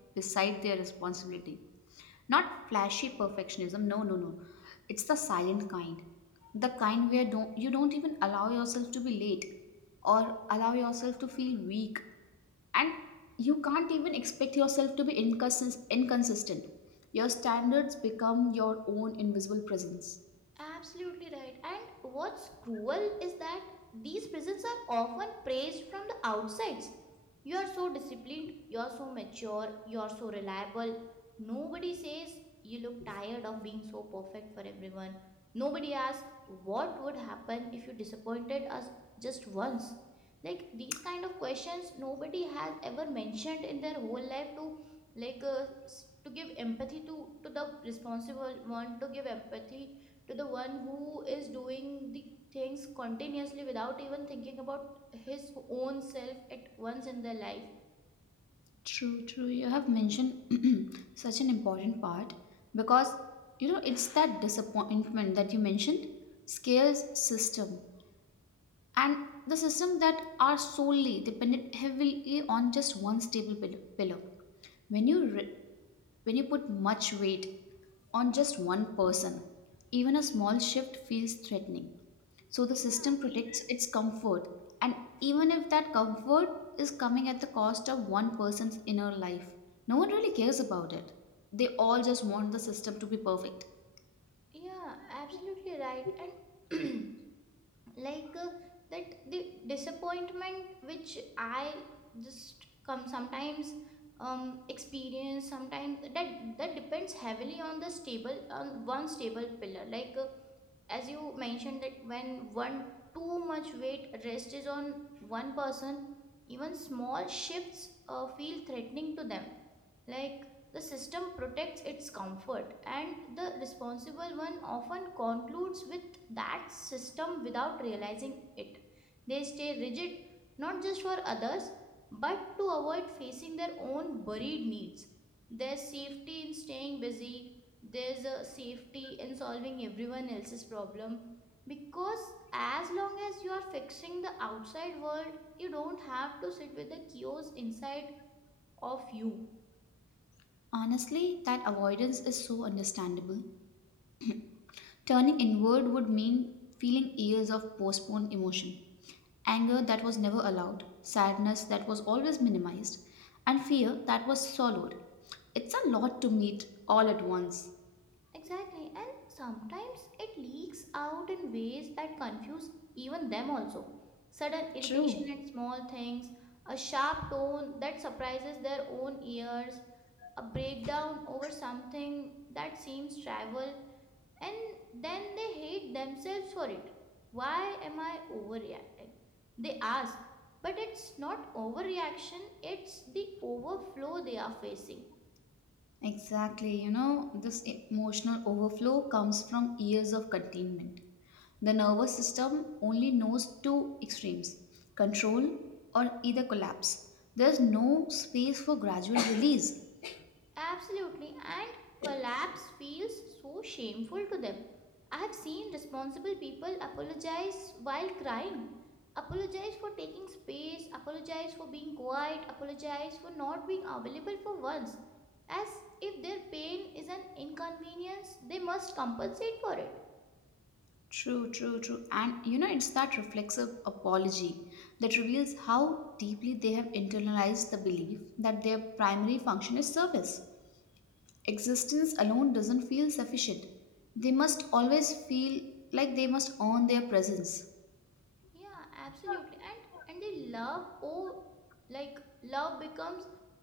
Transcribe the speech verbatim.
beside their responsibility. Not flashy perfectionism, no, no, no. It's the silent kind. The kind where don't, you don't even allow yourself to be late or allow yourself to feel weak. And you can't even expect yourself to be inconsist- inconsistent. Your standards become your own invisible presence. Absolutely right. And what's cruel is that these prisons are often praised from the outsides. You are so disciplined, you are so mature, you are so reliable. Nobody says you look tired of being so perfect for everyone. Nobody asks what would happen if you disappointed us just once. Like these kind of questions, nobody has ever mentioned in their whole life to like uh, s- to give empathy to to the responsible one, to give empathy to the one who is doing the things continuously without even thinking about his own self at once in their life. True, true. You have mentioned such an important part because you know it's that disappointment that you mentioned scares system and the system that are solely dependent heavily on just one stable pill- pillar. When you re- when you put much weight on just one person, even a small shift feels threatening. So the system protects its comfort, and even if that comfort is coming at the cost of one person's inner life, no one really cares about it. They all just want the system to be perfect. Yeah, absolutely right. And like uh, that the disappointment which I just come sometimes um experience sometimes that that depends heavily on the stable on one stable pillar. Like uh, as you mentioned that when one too much weight rest is on one person, even small shifts uh, feel threatening to them. Like the system protects its comfort and the responsible one often concludes with that system without realizing it. They stay rigid not just for others but to avoid facing their own buried needs. There's safety in staying busy, there's a safety in solving everyone else's problem, because as long as you are fixing the outside world, you don't have to sit with the chaos inside of you. Honestly, that avoidance is so understandable. Turning inward would mean feeling years of postponed emotion, anger that was never allowed, sadness that was always minimized, and fear that was swallowed. It's a lot to meet all at once. Exactly, and sometimes it leaks out in ways that confuse even them also. Sudden irritation True. at small things, a sharp tone that surprises their own ears, a breakdown over something that seems trivial, and then they hate themselves for it. Why am I overreacting? They ask, but it's not overreaction, it's the overflow they are facing. Exactly. You know, this emotional overflow comes from years of containment. The nervous system only knows two extremes control or either collapse. There's no space for gradual release. Absolutely, and collapse feels so shameful to them. I have seen responsible people apologize while crying, apologize for taking space, apologize for being quiet, apologize for not being available for once, as if their pain is an inconvenience, they must compensate for it. True, true, true. And you know, it's that reflexive apology that reveals how deeply they have internalized the belief that their primary function is service. Existence alone doesn't feel sufficient. They must always feel like they must earn their presence. Yeah, absolutely. And and the love, oh, like love becomes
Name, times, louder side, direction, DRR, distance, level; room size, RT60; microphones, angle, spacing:
voice 1, 0.2-1.6 2.0-4.4 4.6-6.0 6.5-9.5 10.0-11.9 12.7-13.0 13.4-16.7 17.1-20.1 58.9-60.9 61.2-62.3 62.7-63.1 63.6-66.1 66.5-67.8 68.9-74.2 74.9-75.5 76.3-77.5 78.1-79.4 79.9-81.9 82.5-84.5 84.8-89.5 89.9-91.0 91.5-93.5 95.3-95.4 150.7-153.4 154.2-154.4 154.8-156.5 156.8-158.8 159.1-159.2 159.4-160.8 161.0-164.9 165.5-166.6 166.9-167.6 174.8-175.2 180.2-180.3 196.0-200.9 201.6-204.5 205.0-205.6 205.9-207.0 207.4-209.7 210.0-210.2 212.0-212.1 231.1-240.4 241.4-243.6 244.2-245.6 245.9-247.6 249.3-249.4 249.9-250.0, left 7 dB, 85° left, 12 dB, 0.4 m, -31 dB
voice 2, 20.6-23.6 23.9-26.9 27.4-31.0 31.4-32.4 32.6-35.1 35.5-36.2 36.5-38.9 39.2-39.9 40.4-44.7 45.1-49.9 50.3-52.3 52.5-54.8 55.1-57.6 82.7-83.1 94.5-96.3 96.7-97.1 97.9-98.5 98.9-101.8 102.1-102.5 102.9-103.7 104.2-110.3 110.9-112.9 113.1-116.0 116.5-119.5 120.1-120.3 120.7-126.0 126.3-128.7 129.3-130.1 130.6-131.7 132.1-135.0 135.5-137.5 137.8-141.2 141.7-145.3 145.6-148.1 148.8-149.4 168.3-172.7 173.0-173.9 174.3-176.3 176.7-179.8 180.4-183.8 184.4-186.8 187.3-189.1 189.6-190.1 190.6-195.0 210.6-211.7 212.0-214.6 215.1-218.6 219.2-224.9 225.5-225.8 226.0-229.9 248.5-249.8 250.1-251.4 251.9-252.1 252.4-253.3, right 1 dB, 5° right, 5 dB, 0.4 m, -40 dB
11.0 x 4.3 x 2.5 m, 1.3 s
head